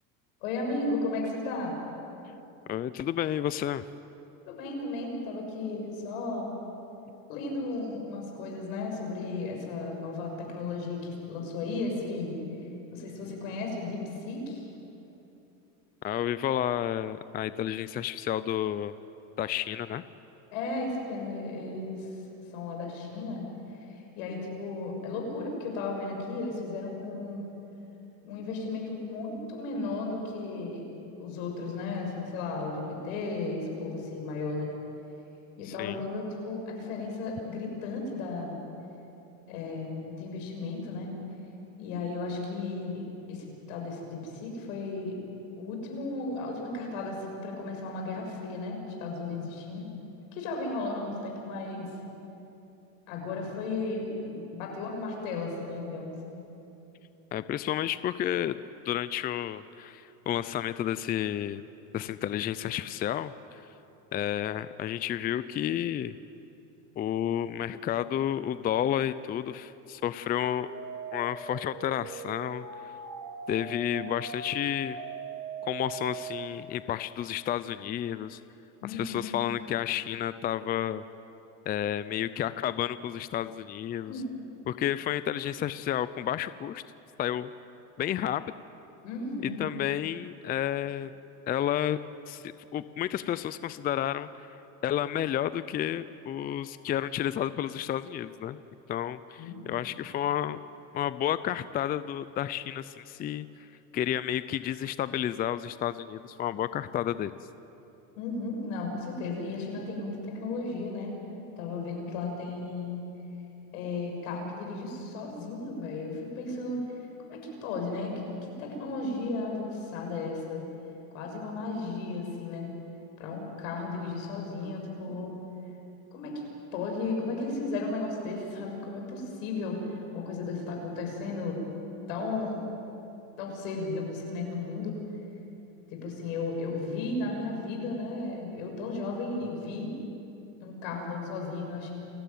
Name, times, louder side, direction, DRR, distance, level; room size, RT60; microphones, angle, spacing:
voice 1, 0.4-1.8 4.4-6.5 7.3-12.4 12.9-14.7 20.5-22.1 22.5-23.4 23.9-27.4 28.2-30.9 31.2-34.7 35.6-38.6 39.5-41.1 41.8-45.1 45.6-49.9 50.3-51.9 53.1-56.2 78.8-79.3 84.1-84.4 89.0-89.6 99.4-99.6 108.2-111.1 111.6-113.0 113.7-116.8 117.3-118.1 118.4-120.6 121.1-122.7 123.2-125.4 126.1-126.4 126.7-131.6 132.1-132.6 133.4-135.0 135.9-139.9 140.6-141.9, left 3 dB, 75° left, 1 dB, 6.5 m, -34 dB
voice 2, 2.7-3.8 16.0-18.9 19.4-20.0 35.6-36.0 57.3-58.6 58.8-61.6 61.9-63.7 64.1-66.1 67.0-70.7 71.1-72.7 73.5-75.0 75.6-78.4 78.9-81.0 81.7-84.1 84.7-86.8 87.2-87.5 88.0-88.4 89.6-91.1 91.5-92.0 92.3-94.5 94.8-98.6 98.9-100.6 100.9-103.7 103.9-107.3, left 11 dB, 25° left, 14 dB, 0.4 m, -31 dB
sound 1, 70.6-76.5, right 6 dB, 50° right, 7.1 m, -40 dB
29.0 x 14.0 x 9.2 m, 2.9 s
supercardioid pair, 120°, 40 cm